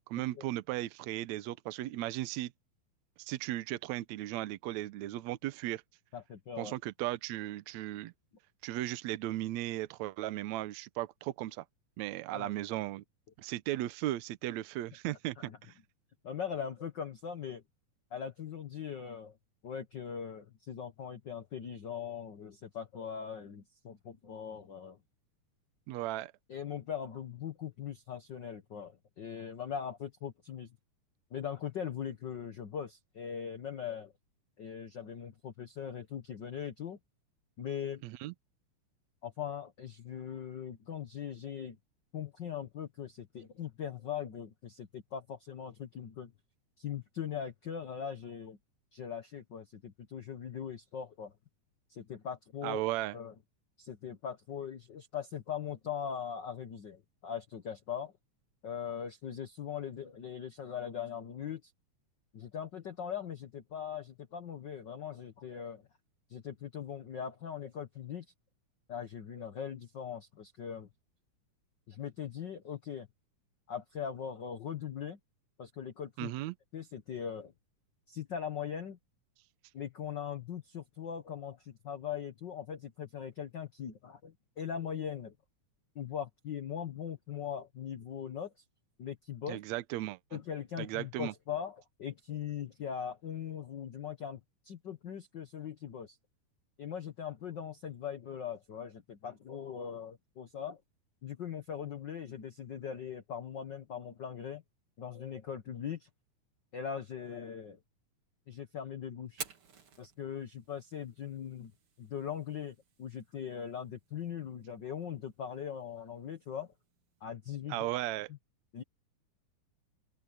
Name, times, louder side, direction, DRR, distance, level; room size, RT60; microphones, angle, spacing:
voice 1, 0.1-2.5 3.2-5.8 6.6-8.1 8.6-11.6 12.0-13.0 13.4-15.7 25.9-26.3 38.0-38.3 52.6-53.2 76.2-76.6 89.5-90.4 90.8-91.3 117.7-118.3, right 15 dB, 75° right, 1.9 m, -36 dB
voice 2, 6.1-6.8 12.3-12.5 15.1-15.6 16.2-17.6 18.1-19.4 19.6-25.0 26.5-30.7 31.3-34.1 34.6-37.0 37.6-38.0 39.2-41.8 42.1-46.3 46.8-48.6 48.9-51.3 51.9-52.8 53.1-53.3 53.8-58.1 58.6-61.7 62.3-65.8 66.3-68.3 68.9-70.9 71.9-73.1 73.7-75.2 75.6-76.3 76.7-77.5 78.1-79.0 79.7-85.3 85.9-88.5 89.0-89.6 90.3-96.2 96.8-100.8 101.2-104.6 105.0-106.1 106.7-107.8 108.5-109.4 110.0-111.7 112.0-116.7 117.2-117.9 118.7-118.8, left 8 dB, 75° left, 1.0 m, -40 dB
Fire, 109.2-117.2, right 6 dB, 45° right, 2.5 m, -52 dB
open air
omnidirectional pair, 3.7 m